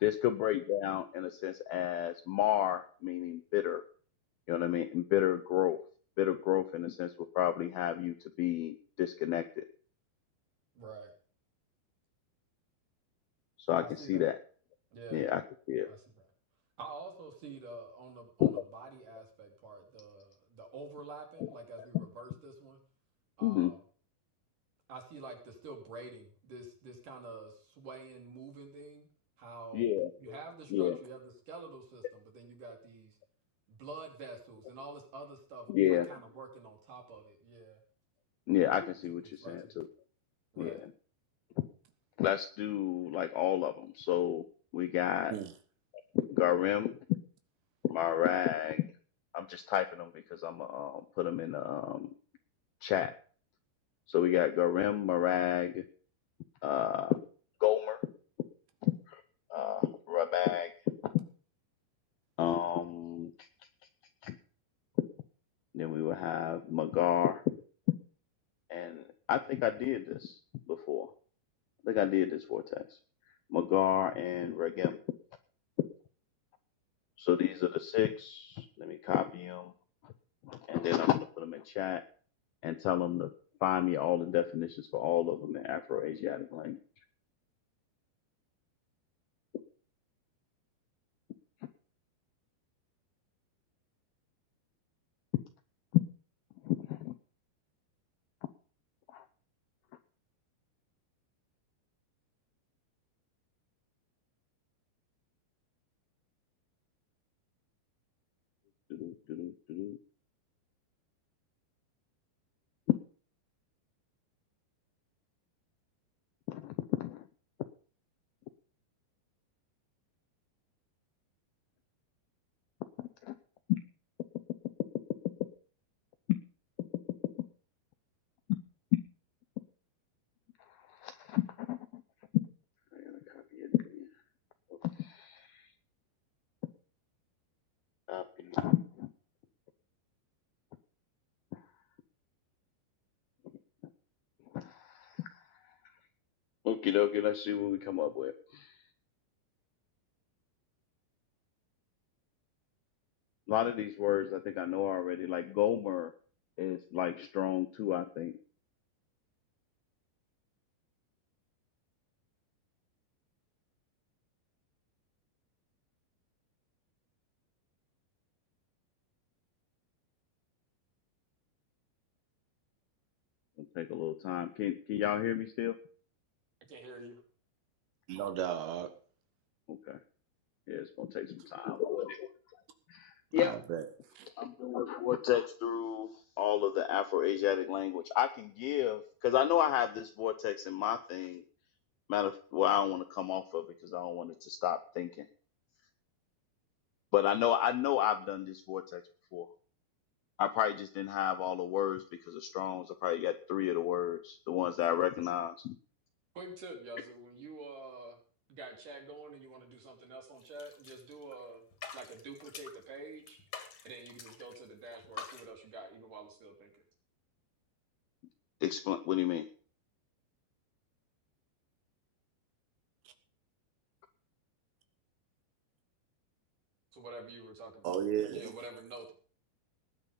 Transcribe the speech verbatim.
This could break down in a sense as mar, meaning bitter. You know what I mean? And bitter growth. Bitter growth, in a sense, will probably have you to be disconnected. Right. So I, I can see, see that. that. Yeah. yeah, I can see it. I, see that. I also see the on the on the body aspect part, the the overlapping, like as we reverse this one. Mm-hmm. Um, I see like the still braiding, this this kind of swaying, moving thing. How yeah. you have the structure, yeah. you have the skeletal system, but then you got these blood vessels and all this other stuff. Yeah, kind of working on top of it. Yeah. Yeah, I can see what you're saying too. Right. Yeah. Let's do like all of them. So we got Garim, Marag. I'm just typing them because I'm gonna um, put them in the um, chat. So we got Garim, Marag, uh, Gomer, uh, Rabag. Um, then we will have Magar, and I think I did this before. I think I did this Vortex. Magar and Regem. So these are the six. Let me copy them, and then I'm gonna put them in chat and tell them to find me all the definitions for all of them in Afro-Asiatic language. Okie dokie, let's see what we come up with. A lot of these words I think I know already. Like Gomer is like strong too, I think. It'll take a little time. Can can y'all hear me still? I can hear you. No dog. Okay. Yeah, it's gonna take some time. Yeah, I'm doing Vortex through all of the Afro-Asiatic language. I can give, because I know I have this Vortex in my thing. Matter of, well, I don't want to come off of it because I don't want it to stop thinking. But I know I know I've done this Vortex before. I probably just didn't have all the words because of Strong's. I probably got three of the words, the ones that I recognize. Quick tip, y'all. So when you uh got chat going and you want to do something else on chat, just do a like a duplicate the page, and then you can just go to the dashboard and see what else you got, even while it's still thinking. Explain. What do you mean? So whatever you were talking about. Oh yeah. Yeah. Whatever note.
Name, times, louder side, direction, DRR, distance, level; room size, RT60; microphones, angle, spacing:
voice 1, 0.0-3.8 4.5-5.8 6.2-9.6 13.7-14.4 15.1-15.4 15.7-15.9 18.4-18.5 21.4-21.5 23.4-23.7 29.7-30.1 30.7-31.0 35.7-36.1 38.5-39.8 40.6-40.8 42.2-44.4 44.7-45.3 46.3-47.0 47.8-48.8 49.3-52.1 52.8-53.1 54.1-55.8 56.6-57.2 57.6-58.0 58.8-59.2 59.5-60.7 61.1-61.2 62.4-63.5 64.2-64.4 65.7-67.4 68.7-70.4 70.7-71.1 71.8-73.0 73.5-75.0 77.2-79.7 80.0-80.1 80.4-82.0 82.6-83.3 83.6-86.8 96.6-97.2 99.1-99.2 108.9-110.0 112.9-113.0 116.5-117.2 123.0-123.3 123.7-123.8 126.3-126.4 126.8-126.9 131.0-131.8 132.9-134.1 134.8-135.7 138.1-139.1 144.5-145.3 146.7-148.8 153.5-156.1 156.6-158.3 173.8-175.8 179.7-180.0 180.7-182.3 182.9-183.5 184.4-191.4 192.1-195.3 197.1-199.0 199.3-199.5 200.4-205.8 218.6-219.5, left 13 dB, 80° left, 10 dB, 2.2 m, -31 dB
voice 2, 10.7-11.1 13.8-14.3 14.9-15.3 15.8-16.0 16.8-22.8 23.4-23.8 24.9-29.1 29.4-33.2 33.7-37.8 39.2-39.8 40.5-40.8 176.6-177.2 206.3-208.2 208.5-211.6 211.9-213.4 213.8-216.7 226.9-228.0 228.2-229.1, right 3 dB, 50° right, 3 dB, 4.4 m, -48 dB
voice 3, 178.1-178.9 183.4-183.9 184.2-184.3 227.8-228.5, right 10 dB, 75° right, 8 dB, 3.5 m, -35 dB
sound 1, 210.4-211.4 211.7-212.8 213.3-214.6 214.9-215.5, left 6 dB, 45° left, 2.6 m, -46 dB
19.0 x 8.4 x 5.3 m, 0.43 s
omnidirectional pair, 5.0 m